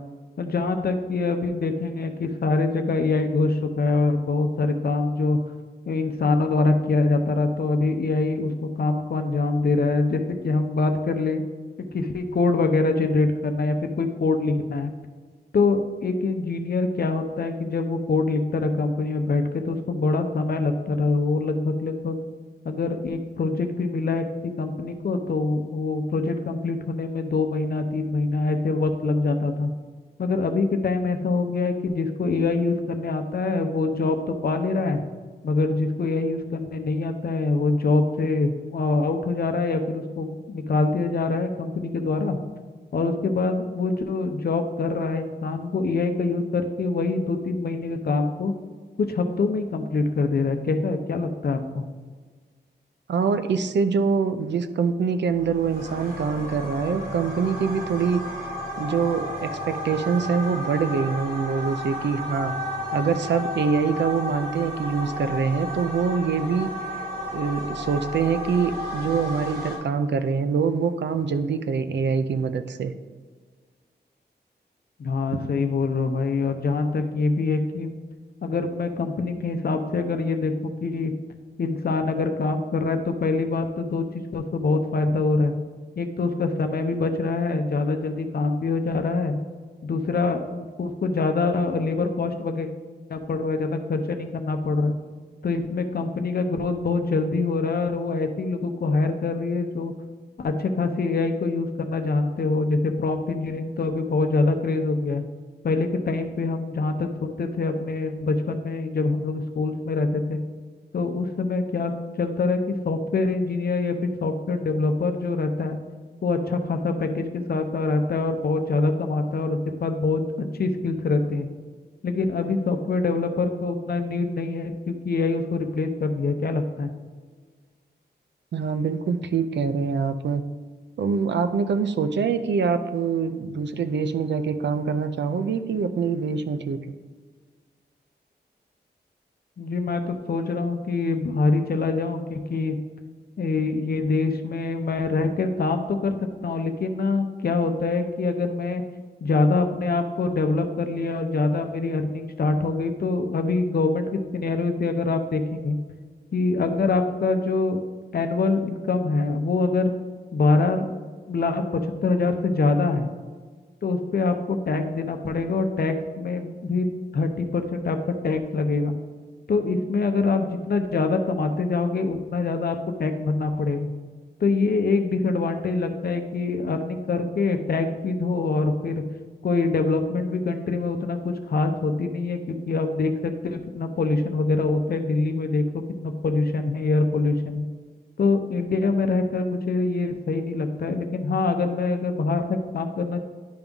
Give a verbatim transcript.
तो जहाँ तक कि अभी देखेंगे कि सारे जगह ए आई घुस चुका है, और बहुत सारे काम जो इंसानों द्वारा किया जाता रहा तो अभी ए आई उसको काम को अंजाम दे रहा है। जैसे कि हम बात कर ले कि किसी कोड वगैरह जनरेट करना है या फिर कोई कोड लिखना है, तो एक इंजीनियर क्या होता है कि जब वो कोड लिखता रहा कंपनी में बैठ के तो उसको बड़ा समय लगता रहा। वो लगभग लगभग अगर एक प्रोजेक्ट भी मिला है किसी कंपनी को तो वो प्रोजेक्ट कंप्लीट होने में दो महीना तीन महीना ऐसे वक्त लग जाता था। मगर अभी के टाइम ऐसा हो गया है कि जिसको ए आई यूज़ करने आता है वो जॉब तो पा ले रहा है, मगर जिसको ए आई यूज़ करने नहीं आता है वो जॉब से आउट हो जा रहा है या फिर उसको निकाल दिया जा रहा है कंपनी के द्वारा। और उसके बाद वो जो जॉब कर रहा है इंसान, को ए आई का यूज़ करके वही दो तीन महीने के काम को कुछ हफ्तों में ही कंप्लीट कर दे रहा है। कैसा क्या लगता है आपको? हाँ, और इससे जो जिस कंपनी के अंदर वो इंसान काम कर रहा है, कंपनी की भी थोड़ी जो एक्सपेक्टेशंस हैं वो बढ़ गई हैं उन लोगों से कि हाँ, अगर सब ए आई का वो मानते हैं कि यूज़ कर रहे हैं तो वो ये भी अ, सोचते हैं कि जो हमारे इधर काम कर रहे हैं लोग वो काम जल्दी करें ए आई की मदद से। हाँ सही बोल रहे हो भाई। और जहाँ तक ये भी है कि अगर मैं कंपनी के हिसाब से अगर ये देखूँ कि इंसान अगर काम कर रहा है तो पहली बात तो दो चीज़ का उसको बहुत फायदा हो रहा है। एक तो उसका समय भी बच रहा है, ज़्यादा जल्दी काम भी हो जा रहा है। दूसरा, उसको ज़्यादा लेबर कॉस्ट वगैरह पड़ रहा है, ज़्यादा खर्चा नहीं करना पड़ रहा है। तो इसमें कंपनी का ग्रोथ बहुत जल्दी हो रहा है, और वो ऐसे ही लोगों को हायर कर रही है जो अच्छे खासी ए आई को यूज़ करना जानते हो। जैसे प्रॉम्प्ट इंजीनियरिंग तो अभी बहुत ज़्यादा क्रेज हो गया है। पहले के टाइम पे हम जहाँ तक सुनते थे अपने बचपन में जब हम लोग स्कूल्स में रहते थे, तो उस समय क्या चलता रहा कि सॉफ्टवेयर इंजीनियर या फिर सॉफ्टवेयर डेवलपर जो रहता है वो अच्छा खासा पैकेज के साथ रहता है और बहुत ज़्यादा कमाता है और उसके पास बहुत अच्छी स्किल्स रहती हैं। लेकिन अभी सॉफ्टवेयर डेवलपर को उतना नीड नहीं है क्योंकि ए आई उसको रिप्लेस कर दिया। क्या लगता है? हाँ, बिल्कुल ठीक कह रहे हैं आप। तुम आपने कभी सोचा है कि आप दूसरे देश में जाके काम करना चाहोगे कि अपने ही देश में ठीक है? जी मैं तो सोच रहा हूँ कि बाहर ही चला जाऊँ, क्योंकि ए, ये देश में मैं रह कर काम तो कर सकता हूँ, लेकिन ना क्या होता है कि अगर मैं ज़्यादा अपने आप को डेवलप कर लिया और ज़्यादा मेरी अर्निंग स्टार्ट हो गई, तो अभी गवर्नमेंट के सिनेरियो से अगर आप देखेंगे कि अगर आपका जो एनुअल इनकम है वो अगर बारह लाख पचहत्तर हज़ार से ज़्यादा है, तो उस पर आपको टैक्स देना पड़ेगा, और टैक्स में भी थर्टी परसेंट आपका टैक्स लगेगा। तो इसमें अगर आप जितना ज़्यादा कमाते जाओगे उतना ज़्यादा आपको टैक्स भरना पड़ेगा। तो ये एक डिसएडवांटेज लगता है कि अर्निंग करके टैक्स भी दो और फिर कोई डेवलपमेंट भी कंट्री में उतना कुछ खास होती नहीं है, क्योंकि आप देख सकते हो कितना पोल्यूशन वगैरह होता है। दिल्ली में देखो कितना पोल्यूशन है, एयर पोल्यूशन। तो इंडिया में रहकर मुझे ये सही नहीं लगता है। लेकिन हाँ, अगर मैं अगर बाहर से काम करना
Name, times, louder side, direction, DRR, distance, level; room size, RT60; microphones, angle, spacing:
voice 1, 0.4-5.4 5.9-11.4 11.9-14.9 15.5-22.2 22.6-29.7 30.2-35.0 35.4-42.4 42.9-48.5 49.1-51.9 75.0-77.9 78.4-81.1 81.6-84.1 84.3-85.5 86.0-89.4 89.8-92.7 93.1-94.9 95.4-99.9 100.4-105.2 105.6-110.4 110.9-111.9 112.2-115.8 116.2-121.5 122.0-126.9 139.6-142.8 143.4-146.1 146.4-148.8 149.2-155.8 156.3-157.8 158.1-159.9 160.3-160.9 161.3-163.1 163.8-166.9 167.1-168.0 168.2-168.9 169.5-173.9 174.4-179.0 179.4-187.7 188.2-193.2, left 3 dB, 60° left, 6 dB, 0.7 m, -24 dB
voice 2, 53.1-58.2 58.8-62.5 62.9-66.7 67.3-72.9 128.5-130.4 131.0-136.8, right 5 dB, 85° right, 10 dB, 0.5 m, -24 dB
sound 1, 55.3-69.8, left 1 dB, 60° right, 2.3 m, -33 dB
10.5 x 3.5 x 5.3 m, 1.5 s
wide cardioid pair, 125°, 18 cm